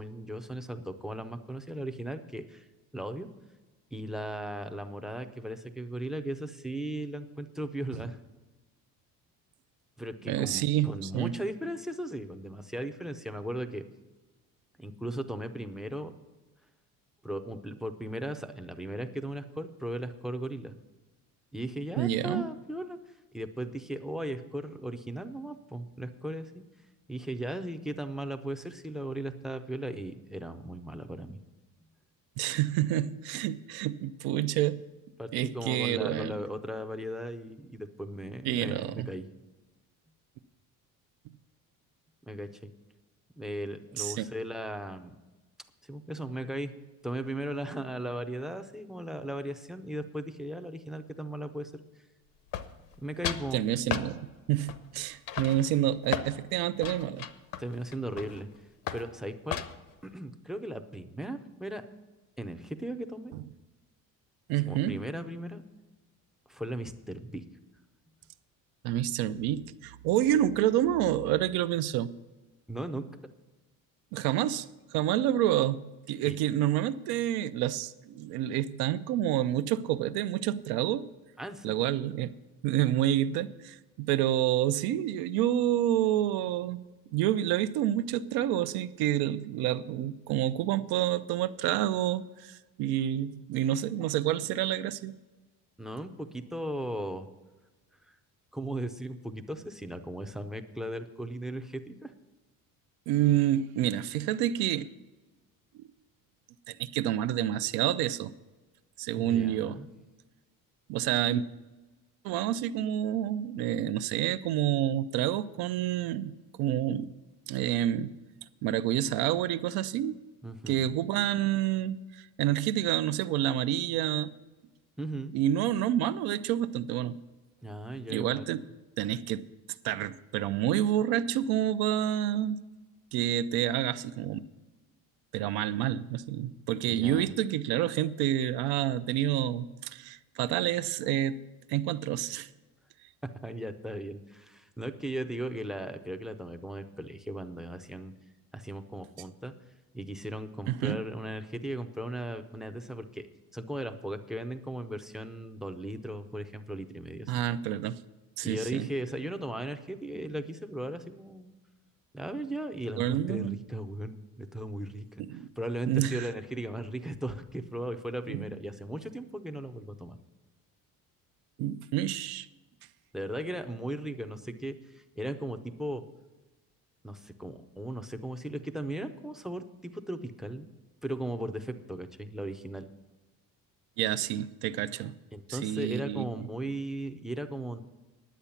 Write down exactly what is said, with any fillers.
yo son esas dos como las más conocidas, la original, que la odio, y la, la morada que parece que es gorila, que esa sí la encuentro piola. Pero es que Eh, con, sí, con sí. mucha diferencia, eso sí, con demasiada diferencia. Me acuerdo que incluso tomé primero, pro- un- por primera vez, en la primera vez que tomé la Score, probé la Score gorila. Y dije, ya Ya. está, piola. Y después dije, oh, hay Score original nomás, po, la Score así. Y dije, ya, ¿y qué tan mala puede ser si la gorila estaba piola? Y era muy mala para mí. Pucha, Partí es como con que, la, con la bueno, otra variedad y, y después me, y me, me no, caí, me caché. Eh, lo usé sí, la... Sí, pues, eso, me caí. Tomé primero la, la variedad, así como la, la variación, y después dije, ya, la original, ¿qué tan mala puede ser? Me caí, pues, terminó siendo, terminó siendo e- efectivamente muy mala. terminó siendo horrible. Pero, ¿sabéis cuál? Creo que la primera, primera energética que tomé, así como Ujú. primera, primera, fue la míster Big. La míster Big. Oh, yo nunca la he tomado, ahora que lo pienso. No, nunca. Jamás, jamás la he probado. Que- Es que Y, normalmente las el- están como en muchos copetes, muchos tragos, ah, ¿en la serio? cual eh, es muy guita. Pero sí, yo, yo, yo la he visto en muchos tragos, así que la, como ocupan para tomar tragos y, y no sé, no sé cuál será la gracia. No, un poquito, ¿cómo decir? Un poquito asesina, como esa mezcla de alcohol y de energética. Mm, mira, fíjate que tenéis que tomar demasiado de eso, según Ya. yo. O sea, he tomado así como, eh, no sé, como tragos con como eh, maracuyá sour y cosas así, que Ujú. ocupan energética, no sé, por la amarilla, Ujú. y no, no es malo, de hecho es bastante bueno. Ah, ya Igual te, igual. tenéis que estar, pero muy borracho como para que te haga así como, pero mal, mal, así. Porque yo he Ya. visto que, claro, gente ha tenido fatales eh, encuentros. Ya está bien. No es que yo digo que la, creo que la tomé como en el colegio cuando hacían, hacíamos como juntas y quisieron comprar Ujú. una energética y comprar una, una de esas porque son como de las pocas que venden como en versión dos litros, por ejemplo, litro y medio así. Ah, claro. Y Sí, yo dije, o sea, sí. yo no tomaba energética y la quise probar así como, a ver ya, y la encontré ¿Recuerdo? rica, weón, estaba muy rica. Probablemente ha sido la energética más rica de todas que he probado y fue la primera. Y hace mucho tiempo que no la vuelvo a tomar. Mish. De verdad que era muy rica, no sé qué, eran como tipo, no sé cómo, oh, no sé cómo decirlo, es que también era como sabor tipo tropical, pero como por defecto, ¿cachai? La original. Ya, sí, te cacho. Entonces era como Sí. muy, y era como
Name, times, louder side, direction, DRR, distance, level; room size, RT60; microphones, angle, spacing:
voice 1, 0.0-2.7 2.9-3.3 3.9-8.2 10.0-13.9 14.8-16.1 17.2-20.8 21.5-23.0 23.3-26.6 27.1-31.4 35.2-39.3 42.3-42.7 43.3-45.1 45.8-46.7 47.0-51.7 53.0-53.7 57.6-58.5 58.9-59.6 60.0-61.9 62.4-63.3 64.6-65.7 66.5-67.4 72.7-73.1 76.2-76.4 81.4-81.7 95.8-97.3 98.1-98.2 98.5-102.1 109.2-109.9 120.4-120.9 125.0-125.4 127.6-128.4 136.8-137.3 143.2-148.1 148.5-149.5 149.9-153.3 153.5-157.3 158.4-161.5 162.1-170.2 173.1-176.0 177.0-180.7 181.0-182.9 185.3-187.8, right 1 dB, ahead, 9 dB, 0.4 m, -37 dB
voice 2, 10.3-11.3 22.0-22.4 32.4-34.8 35.3-36.4 38.4-39.1 41.3-41.4 44.0-44.3 53.5-57.3 63.3-63.4 64.5-65.0 68.8-72.1 74.1-74.7 74.9-81.1 81.6-82.3 82.6-86.8 87.1-95.1 103.1-104.9 105.7-105.9 106.7-108.3 109.0-109.8 110.9-111.4 112.2-117.1 117.5-118.1 118.6-120.2 120.7-124.4 125.3-127.2 128.1-128.6 129.0-129.5 129.8-132.6 133.1-134.4 135.3-141.4 141.7-142.5 150.7-151.0 157.3-158.0 158.4-158.9 163.0-163.6 165.2-165.4 165.9-166.3 168.3-168.4 171.6-172.5 184.0-185.1 185.5-186.5, right 12 dB, 80° right, 13 dB, 0.6 m, -28 dB
sound 1, 52.5-53.0 53.2-53.5 53.9-54.1 54.7-55.0 55.3-56.3 56.8-58.4 58.9-59.1 59.5-59.9, left 9 dB, 65° left, 0.8 m, -35 dB
10.5 x 8.2 x 7.0 m, 1.2 s
cardioid pair, 165°, 37 cm